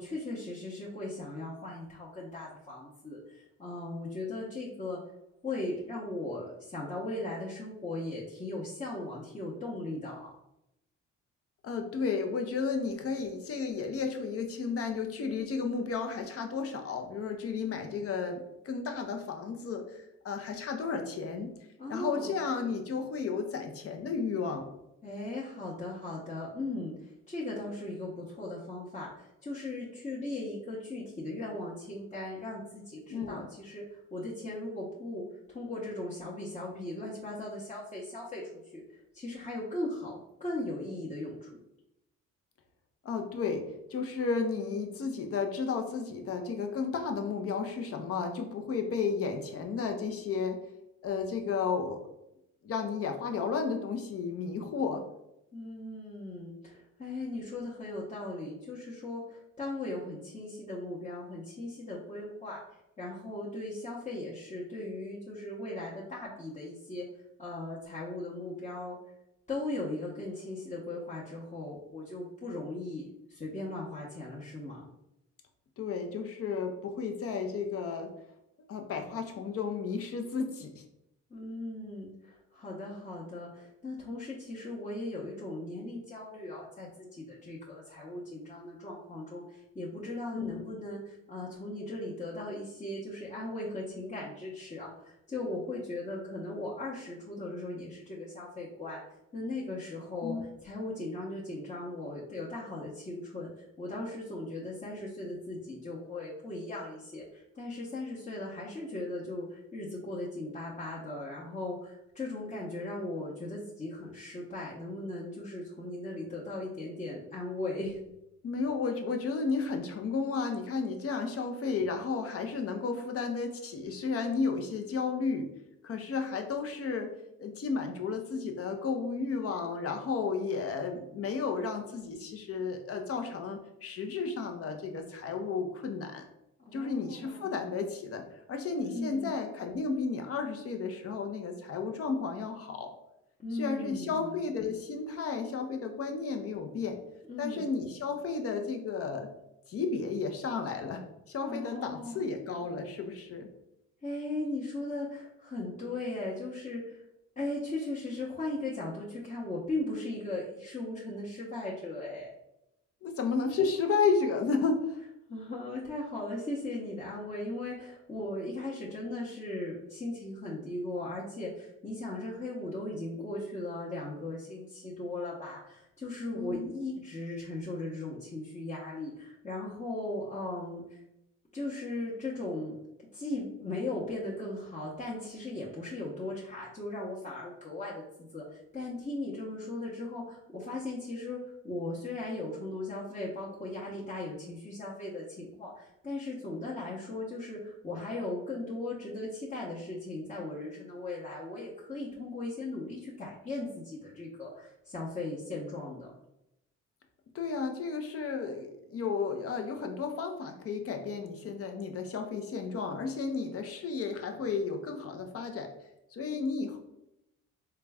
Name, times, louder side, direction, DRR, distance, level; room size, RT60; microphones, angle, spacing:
voice 1, 0.0-5.0 5.4-10.3 21.8-22.4 25.0-35.2 35.5-38.4 38.7-38.8 39.1-41.5 55.5-62.6 63.0-67.0 67.4-69.0 69.5-74.9 81.3-99.0 99.3-100.4 100.6-118.0 136.7-137.5 138.8-139.4 143.4-144.3 147.3-147.7 151.5-152.3 154.0-157.0 157.4-162.3 165.3-181.0 181.5-182.8 183.1-188.0 188.3-191.4 191.6-206.1, left 2 dB, 25° left, -7 dB, 0.9 m, -38 dB
voice 2, 11.6-21.5 21.9-24.6 33.1-33.5 43.0-43.6 43.9-50.6 51.0-52.0 52.6-55.0 75.8-78.1 78.7-80.8 90.3-90.6 100.2-100.5 118.4-125.5 125.8-127.1 127.4-136.3 136.7-138.2 138.5-142.9 143.5-147.0 147.4-149.3 149.7-151.0 151.3-153.5 163.0-165.0 176.3-176.7 207.3-215.7 216.1-216.8, left 5 dB, 50° left, 5 dB, 0.7 m, -33 dB
3.7 x 2.3 x 3.4 m, 0.85 s
cardioid pair, 90°, 30 cm